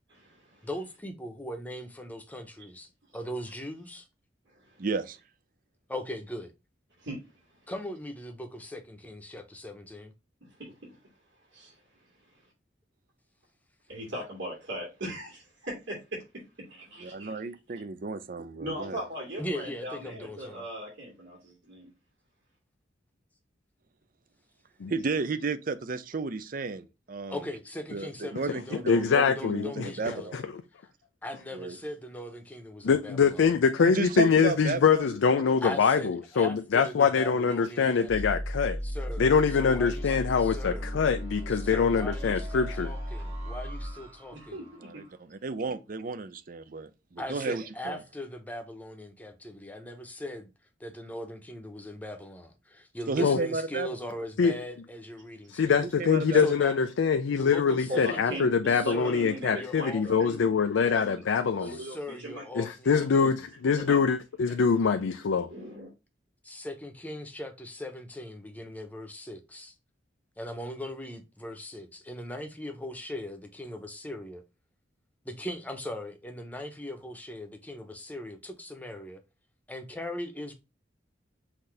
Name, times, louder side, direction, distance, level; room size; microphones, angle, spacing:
voice 1, 0.1-0.6 7.0-7.2 10.6-10.7 11.5-11.7 13.9-16.2 16.7-17.4 18.6-21.9 44.3-45.0 45.6-45.7 57.9-60.3 60.9-61.2 61.6-62.4 63.8-64.0 65.5-65.9, right 1 dB, 85° right, 2.3 m, -39 dB
voice 2, 0.6-4.1 5.9-6.5 7.7-10.1 19.4-20.7 27.3-30.3 31.2-33.5 35.6-38.3 38.8-39.2 39.5-40.9 41.5-44.7 47.2-50.5 50.8-55.9 56.3-56.7 57.3-58.4 58.7-60.4 61.6-63.4 66.4-69.7 70.4-74.4 75.2-79.2 79.7-80.5, left 1 dB, 10° left, 0.8 m, -40 dB
voice 3, 4.8-5.2 17.0-19.0 24.9-27.4 27.9-30.4 31.5-31.8 33.8-35.6 44.8-48.0 53.1-53.9 56.0-56.4, right 4 dB, 50° right, 0.5 m, -33 dB
voice 4, 28.9-29.9 30.3-30.4 32.8-38.8 39.2-42.9 53.2-53.4 54.4-54.5 55.5-61.8 62.5-65.5, left 6 dB, 85° left, 0.4 m, -24 dB
sound 1, 38.1-45.0, equal, 30° right, 1.6 m, -35 dB
5.8 x 2.8 x 3.3 m
head